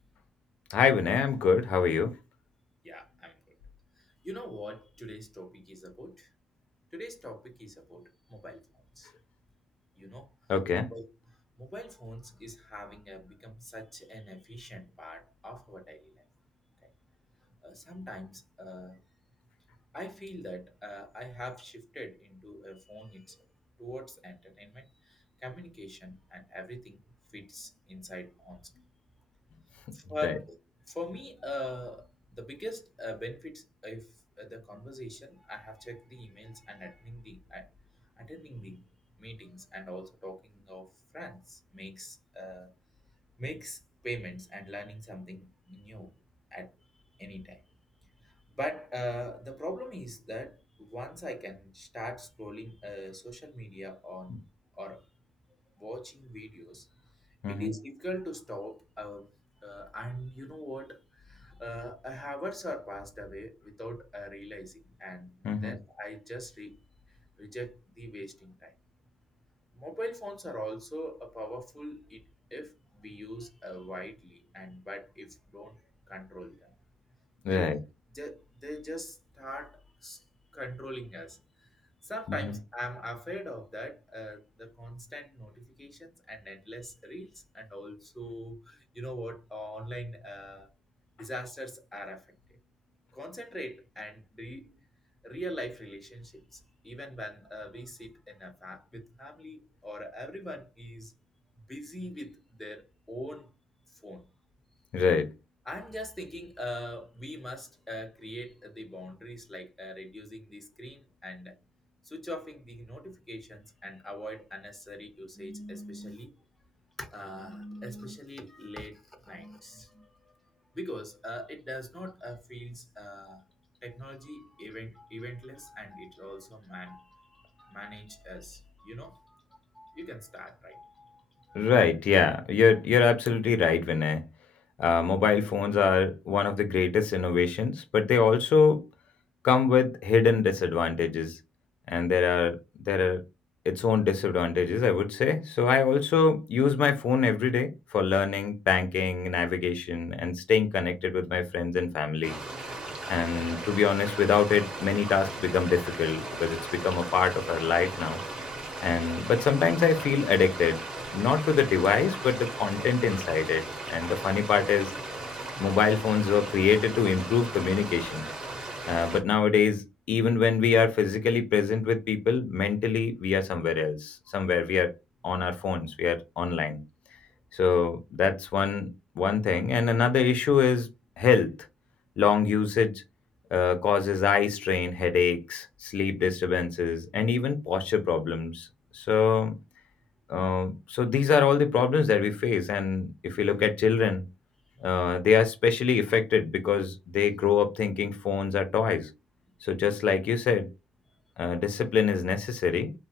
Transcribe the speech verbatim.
Hi Vinay, I'm good. How are you? Yeah, I'm good. You know what today's topic is about? Today's topic is about mobile phones. You know, Okay. mobile mobile phones is having a, become such an efficient part of our daily life. Okay. Uh, sometimes uh, I feel that uh, I have shifted into a phone itself towards entertainment, communication, and everything fits inside on screen. For Right. for me, uh, the biggest uh, benefits if uh, the conversation I have checked the emails and attending the uh, attending the meetings and also talking of friends makes uh, makes payments and learning something new at any time. But uh, the problem is that once I can start scrolling uh, social media on or watching videos, it is Mm-hmm. difficult to stop. Uh, uh, and you know what? Uh, hours are passed away without uh, realizing, and then Mm-hmm. I just re- reject the wasting time. Mobile phones are also a powerful it if we use uh, widely, and but if don't control them, they Right. ju- they just start s- controlling us. Sometimes Mm-hmm. I'm afraid of that, uh, the constant notifications and endless reels, and also, you know what, online uh, disasters are affected. Concentrate and re- real life relationships, even when uh, we sit in a fa- with family or everyone is busy with their own phone. Right. I'm just thinking uh, we must uh, create the boundaries like uh, reducing the screen and switch offing the notifications and avoid unnecessary usage, especially uh, especially late nights, because uh, it does not uh, feels uh, technology event eventless, and it also man manage us. You know, you can start right. Right. Yeah. You're you're absolutely right, Vinay. Uh, mobile phones are one of the greatest innovations, but they also come with hidden disadvantages, and there are there are its own disadvantages, I would say. So I also use my phone every day for learning, banking, navigation, and staying connected with my friends and family. And to be honest, without it, many tasks become difficult because it's become a part of our life now. And but sometimes I feel addicted, not to the device, but the content inside it. And the funny part is, mobile phones were created to improve communication. Uh, but nowadays, even when we are physically present with people, mentally we are somewhere else. Somewhere we are on our phones, we are online. So that's one one thing. And another issue is health. Long usage uh, causes eye strain, headaches, sleep disturbances, and even posture problems. So uh, so these are all the problems that we face. And if we look at children, uh, they are especially affected because they grow up thinking phones are toys. So just like you said, uh, discipline is necessary,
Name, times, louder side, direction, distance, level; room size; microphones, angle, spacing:
voice 1, 0.7-2.1 10.5-10.9 30.2-30.3 57.4-57.7 65.4-65.7 77.4-77.8 82.3-82.5 104.9-105.3 131.5-134.3 134.8-138.9 139.4-141.4 141.9-142.6 142.9-143.2 143.7-152.4 153.1-158.2 158.8-160.8 161.1-164.9 165.6-168.3 168.9-174.9 175.2-176.8 177.5-180.9 181.2-181.6 182.2-183.0 183.5-188.7 188.9-189.6 190.3-194.2 194.8-199.1 199.6-200.7 201.4-202.9, left 6 dB, 75° left, 0.6 m, -25 dB
voice 2, 2.8-3.4 4.0-6.3 6.9-8.6 9.0-9.1 10.0-10.3 10.9-11.1 11.6-16.1 17.6-19.0 19.9-23.4 23.8-27.0 27.3-28.6 29.9-30.5 30.9-34.1 34.4-37.7 38.2-38.8 39.2-40.9 41.1-42.7 43.4-46.1 46.5-46.7 47.2-47.6 48.2-54.4 54.8-55.0 55.8-56.9 57.5-59.3 59.6-66.7 67.4-68.7 69.7-72.2 72.5-75.8 76.1-76.7 77.5-77.7 78.1-80.2 80.5-81.4 82.0-90.7 91.2-92.3 93.1-94.8 95.2-101.1 101.7-103.5 104.0-104.3 105.7-111.5 112.0-116.3 117.0-120.3 120.7-123.4 123.8-129.4 129.7-131.8 133.6-133.7, equal, 10° left, 0.8 m, -42 dB
sound 1, 152.2-169.2, right 2 dB, 35° right, 1.0 m, -37 dB
3.2 x 2.1 x 2.8 m
cardioid pair, 130°, 2 cm